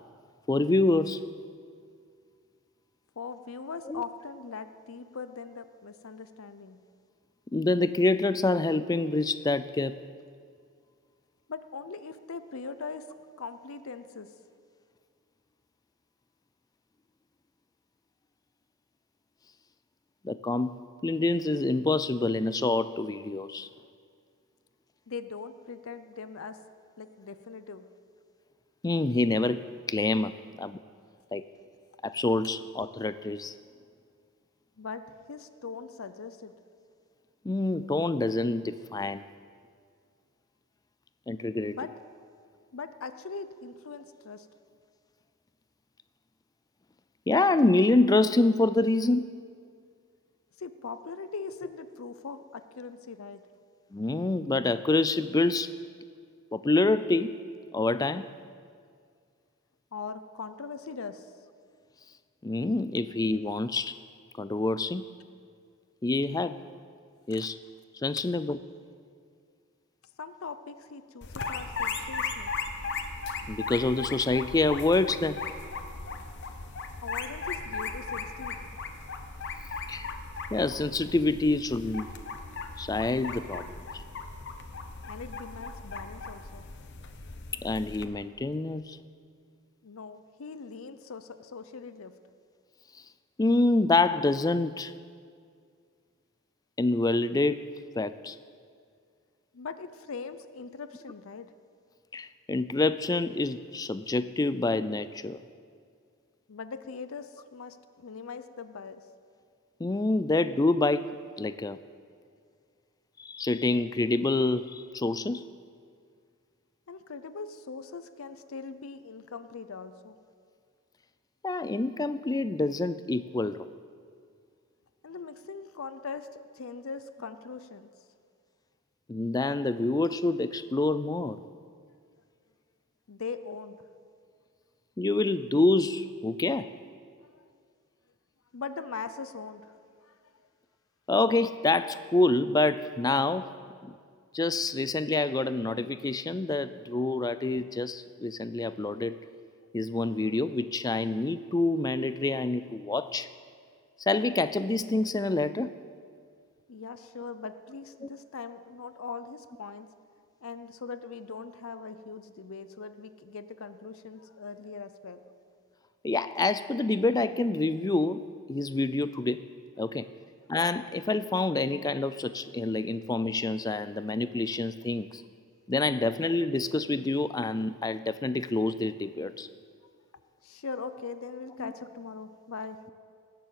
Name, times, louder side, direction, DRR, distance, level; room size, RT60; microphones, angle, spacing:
voice 1, 0.5-1.2 3.9-4.0 7.5-10.0 20.2-23.7 28.8-30.8 31.3-31.4 32.0-33.5 37.4-39.2 41.3-41.8 47.3-49.3 53.9-55.7 56.5-57.4 57.7-58.3 62.4-64.0 64.4-65.0 66.0-66.6 67.3-67.6 68.0-68.6 73.5-75.4 79.9-80.1 80.5-82.1 82.8-83.7 83.9-84.0 87.6-89.0 93.4-94.9 96.8-97.7 98.0-98.4 102.1-105.4 109.8-111.1 111.4-111.8 113.2-115.5 121.4-123.7 129.1-131.4 135.0-136.7 141.1-143.5 143.8-143.9 144.3-149.2 149.7-153.3 154.0-155.7 158.0-158.1 166.0-168.2 168.5-169.4 169.8-170.1 170.5-175.2 175.7-179.5 181.6-181.7, left 2 dB, 15° left, 14 dB, 0.4 m, -27 dB
voice 2, 3.2-6.8 11.5-13.1 13.4-14.3 25.1-26.6 27.0-27.9 34.8-36.5 41.6-41.9 42.7-44.5 50.6-53.4 59.9-61.3 67.3-67.5 70.2-72.5 77.0-78.7 85.0-86.7 89.8-92.1 99.5-101.5 106.5-109.0 116.9-120.2 125.0-126.3 126.5-127.9 133.1-133.8 138.5-139.7 140.1-140.2 156.7-159.9 160.4-165.2 180.4-182.8, left 5 dB, 75° left, 12 dB, 0.6 m, -40 dB
sound 1, 71.2-88.0, left 4 dB, 55° left, 0.9 m, -37 dB
18.5 x 6.9 x 7.7 m, 2.1 s
head